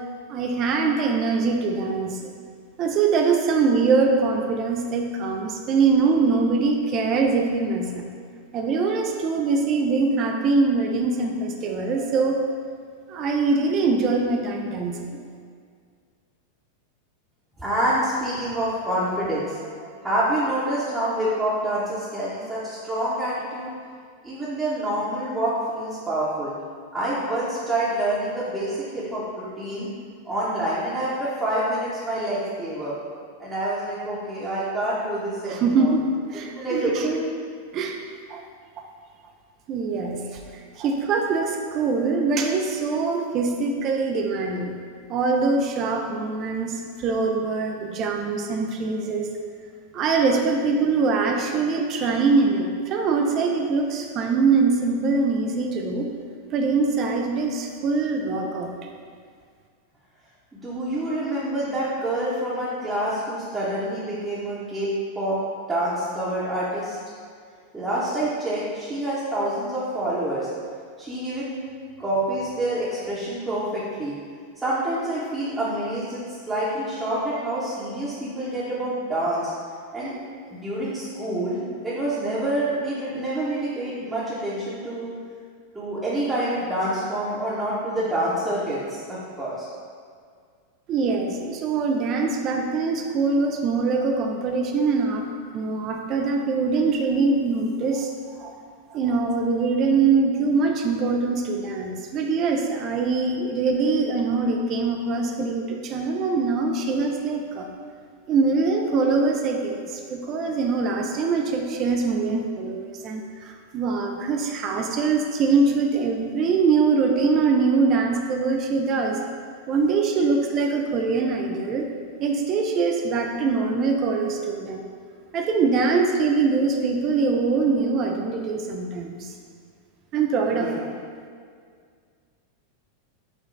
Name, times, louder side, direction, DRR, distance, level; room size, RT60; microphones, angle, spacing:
voice 1, 0.3-2.3 2.8-8.1 8.5-12.4 13.1-15.0 35.5-36.0 36.3-37.0 37.7-38.0 38.3-38.4 39.7-40.4 40.8-44.8 45.1-49.3 49.9-56.1 56.5-58.9 90.9-95.2 95.5-98.1 98.4-98.5 98.9-107.7 108.3-119.2 119.7-121.9 122.2-124.8 125.3-129.3 130.1-130.9, right 4 dB, 35° right, 2 dB, 0.4 m, -23 dB
voice 2, 17.6-23.7 24.2-26.5 26.9-29.9 30.2-32.9 33.4-35.9 36.5-37.2 60.5-65.4 65.7-67.0 67.7-70.5 71.0-71.6 72.0-74.1 74.6-79.5 79.9-80.1 80.5-85.1 85.7-89.7 130.5-130.8, right 1 dB, 10° right, -11 dB, 0.9 m, -27 dB
6.3 x 2.2 x 3.3 m, 2.1 s
figure-of-eight pair, 90°, 0 cm